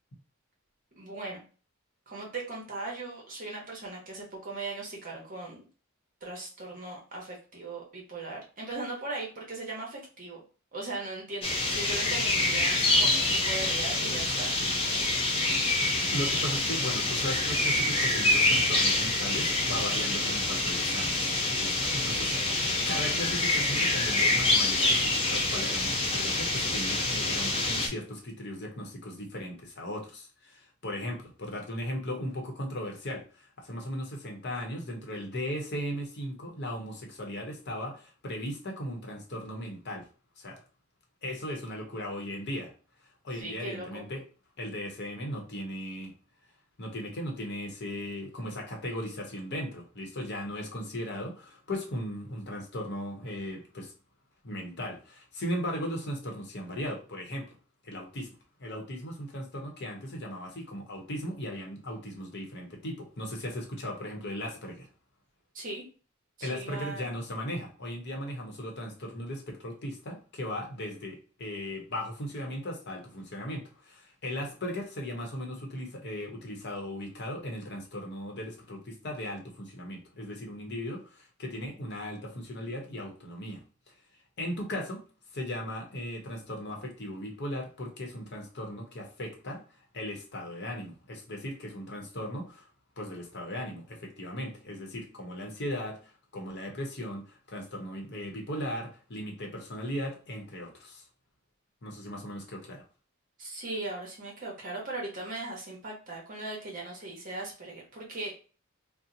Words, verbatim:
Bueno, como te contaba, yo soy una persona que hace poco me diagnosticaron con trastorno afectivo bipolar. Empezando por ahí, porque se llama afectivo. O sea, no entiendo. Simplemente me miran con bipolaridad y ya está. Lo que pasa es que, bueno, tú sabes que la clasificación de los trastornos mentales va variando con el paso de los años. Entonces, cada clasificación depende de los manuales científicos al cual hayamos accedido, pues tiene, eh, digamos que como ciertos criterios diagnósticos diferentes a otros. Por ejemplo, por darte un ejemplo un poco controversial, hace más o menos sesenta años, dentro del D S M cinco, la homosexualidad estaba prevista como un trastorno mental. O sea, eso es una locura hoy en día. Hoy en Sí, día, qué loco. evidentemente, el D S M no tiene, no tiene que, no tiene ese, como esa categorización dentro. ¿Listo? Ya no es considerado, pues, un, un trastorno, eh, pues, mental. Sin embargo, los trastornos sí han variado. Por ejemplo, el autismo. El autismo es un trastorno que antes se llamaba así, como autismo, y habían autismos de diferente tipo. No sé si has escuchado, por ejemplo, el Asperger. Sí, El sí, Asperger ya la... no se maneja. Hoy en día manejamos solo trastorno del espectro autista que va desde eh, bajo funcionamiento hasta alto funcionamiento. El Asperger sería más o menos utiliza- eh, utilizado o ubicado en el trastorno del espectro autista de alto funcionamiento, es decir, un individuo que tiene una alta funcionalidad y autonomía. En tu caso, se llama eh, trastorno afectivo bipolar porque es un trastorno que afecta el estado de ánimo. Es decir, que es un trastorno pues, del estado de ánimo, efectivamente. Es decir, como la ansiedad, como la depresión, trastorno bi- eh, bipolar, límite de personalidad, entre otros. No sé si más o menos quedó claro. Sí, ahora sí me quedó claro, pero ahorita me dejaste impactada con lo de que ya no se dice Asperger, porque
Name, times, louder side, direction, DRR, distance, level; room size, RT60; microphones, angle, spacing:
voice 1, 0.9-1.4 2.1-5.7 6.2-10.4 10.7-14.5 43.3-44.0 65.5-65.8 66.4-67.1 103.4-108.3, right 2 dB, 40° right, -2 dB, 0.9 m, -38 dB
sound 1, 11.4-27.9, left 2 dB, 25° left, 0.7 m, -26 dB
voice 2, 16.1-40.1 40.4-40.6 41.2-42.7 43.0-44.2 44.6-46.1 46.8-53.9 54.4-57.6 57.8-58.3 58.6-64.9 66.4-83.6 83.9-84.0 84.4-85.0 85.3-92.7 93.0-101.0 101.8-102.8, equal, 55° left, 2 dB, 0.9 m, -37 dB
2.8 x 2.1 x 3.8 m, 0.37 s
head